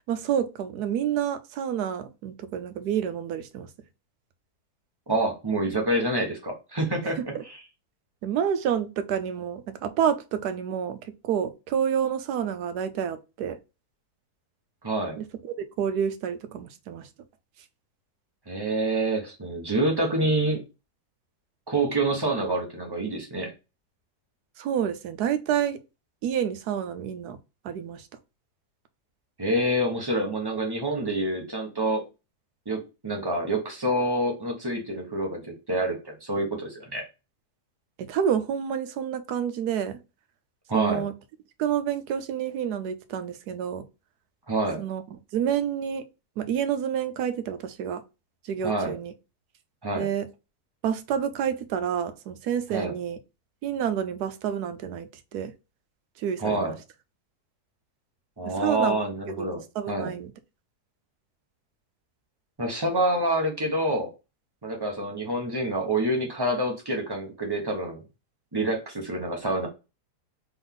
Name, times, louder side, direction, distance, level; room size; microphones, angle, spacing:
voice 1, 0.0-3.7 7.0-7.4 8.2-13.6 15.2-15.3 15.8-17.1 24.6-25.8 26.2-27.4 27.6-28.1 38.0-40.0 40.7-41.1 41.6-43.8 44.8-45.0 45.3-46.0 46.4-48.0 48.5-49.1 50.0-50.3 50.8-53.2 53.6-55.5 56.2-56.7 58.4-59.1 59.4-60.3, right 8 dB, 80° right, 1.2 m, -29 dB
voice 2, 5.1-7.6 14.8-15.2 18.5-20.6 21.7-23.5 29.4-32.0 32.7-37.0 40.7-41.1 44.5-44.8 48.6-49.0 49.8-50.1 52.7-52.9 56.4-56.8 58.4-60.1 62.6-64.1 64.6-68.0 68.5-69.7, right 1 dB, 15° right, 1.0 m, -27 dB
4.0 x 3.4 x 3.7 m
omnidirectional pair, 1.7 m